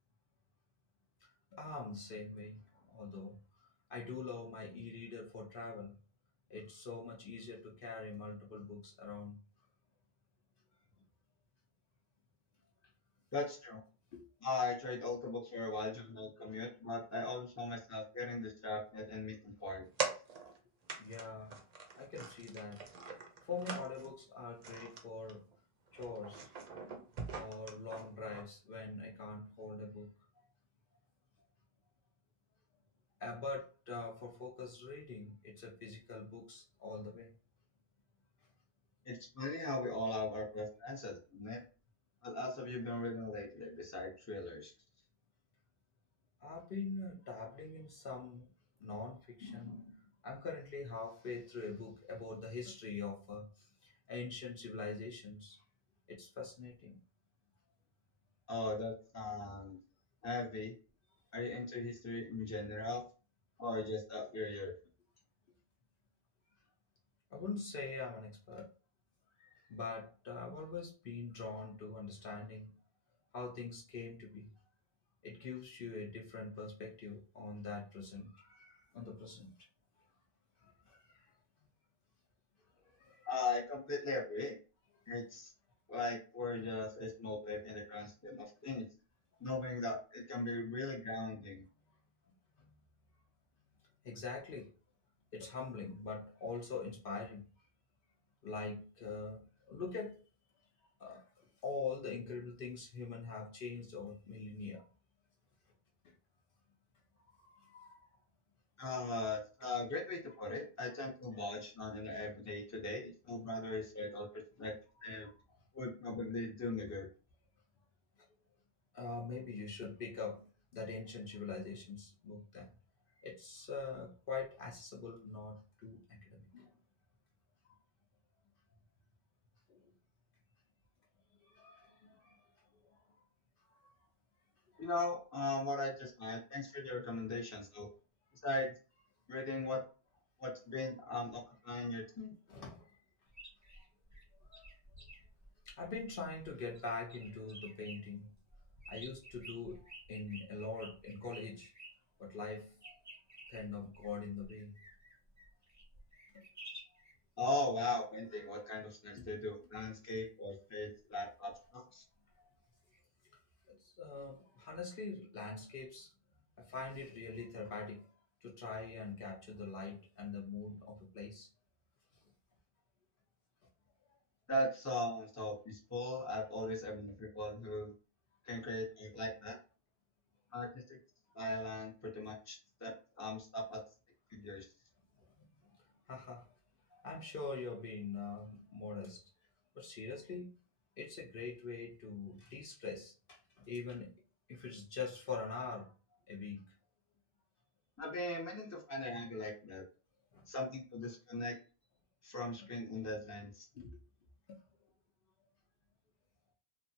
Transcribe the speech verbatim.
I'm the same way, although I do love my e reader for travel. It's so much easier to carry multiple books around. That's true. I tried audiobooks for a while during my commute, but I always found myself getting distracted and missing parts. Yeah, I can see that. For me, audiobooks are great for chores or long drives when I can't hold a book. Uh, but uh, for focused reading, it's a physical books all the way. It's funny how we all have our preferences, isn't it? What else have you been reading lately besides thrillers? I've been uh, dabbling in some non-fiction. I'm currently halfway through a book about the history of uh, ancient civilizations. It's fascinating. Oh, that sounds heavy. Are you into history in general, or just a period? I wouldn't say I'm an expert, but uh, I've always been drawn to understanding how things came to be. It gives you a different perspective on that present, on the present. I completely agree. It's like we're just a small blip in the grand scheme of things, knowing that it can be really grounding. Exactly. It's humbling, but also inspiring. Like, uh, look at uh, all the incredible things humans have changed over millennia. Uh, a great way to put it. I tend to watch not in every day today, so rather historical perspective would probably do me good. Uh, maybe you should pick up that ancient civilizations book then. It's uh, quite accessible, not too academic. You know, um, what I just had. Thanks for the recommendations. So, besides reading, what what's been um occupying your time? I've been trying to get back into the painting. I used to do in a lot in college, but life kind of got in the way. Oh wow, painting. What kind of snacks do you do? Landscape, portraits, flat abstracts? It's uh, honestly landscapes. I find it really therapeutic to try and capture the light and the mood of a place. That's um so peaceful. I've always admired people who can create art like that. Artistic style and pretty much step um stuff at stick figures. Haha, I'm sure you're being uh, modest, but seriously, it's a great way to de-stress, even if it's just for an hour a week. I've been meaning to find a hobby like that. Something to disconnect from screen in that sense.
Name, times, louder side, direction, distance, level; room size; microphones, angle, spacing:
voice 1, 1.5-2.6 2.9-3.4 3.9-5.9 6.5-9.4 14.1-14.2 21.0-21.6 22.0-22.8 23.4-25.5 25.9-26.5 27.3-30.1 33.2-37.3 46.4-48.5 48.8-55.6 56.1-57.0 67.3-68.7 69.4-72.8 73.3-74.5 75.2-79.5 80.6-81.2 83.0-83.3 92.6-92.7 94.0-94.7 95.3-97.5 98.4-100.2 101.0-101.2 101.6-104.9 107.4-108.0 111.3-111.4 112.7-112.8 115.2-115.3 116.1-116.2 118.9-120.5 120.7-122.7 123.2-126.7 129.7-129.8 131.4-132.4 141.8-141.9 142.5-142.9 144.5-144.6 145.7-148.3 148.9-151.7 152.2-152.9 153.5-154.8 158.5-158.6 159.1-159.3 163.7-166.1 166.6-168.1 168.4-171.5 185.2-185.3 186.1-186.4 186.9-189.2 189.7-190.5 191.0-194.1 194.5-195.9 196.3-196.6 200.3-200.5 203.7-203.9, left 4 dB, 65° left, 0.8 m, -44 dB
voice 2, 13.3-13.8 14.4-19.9 39.1-41.6 42.2-44.7 58.5-59.8 60.2-60.7 61.3-63.0 63.6-64.7 83.3-84.6 85.1-85.5 85.9-88.8 89.4-91.6 108.8-114.3 114.6-115.3 115.7-117.1 134.8-137.9 138.4-138.7 139.3-139.8 140.4-142.3 157.4-162.0 174.5-177.9 178.4-179.6 180.5-181.0 181.3-183.8 184.3-184.6 198.0-199.8 200.5-201.6 202.2-203.6, left 2 dB, 20° left, 0.7 m, -39 dB
sound 1, 20.0-20.6 20.9-21.2 21.5-24.1 24.6-25.0 25.3-25.5 25.9-28.4, right 5 dB, 50° right, 0.5 m, -43 dB
sound 2, 143.3-146.5 146.7-148.0 148.5-151.9 152.8-157.1 162.9-163.0, right 1 dB, 20° right, 0.8 m, -53 dB
3.0 x 2.1 x 2.7 m
omnidirectional pair, 1.1 m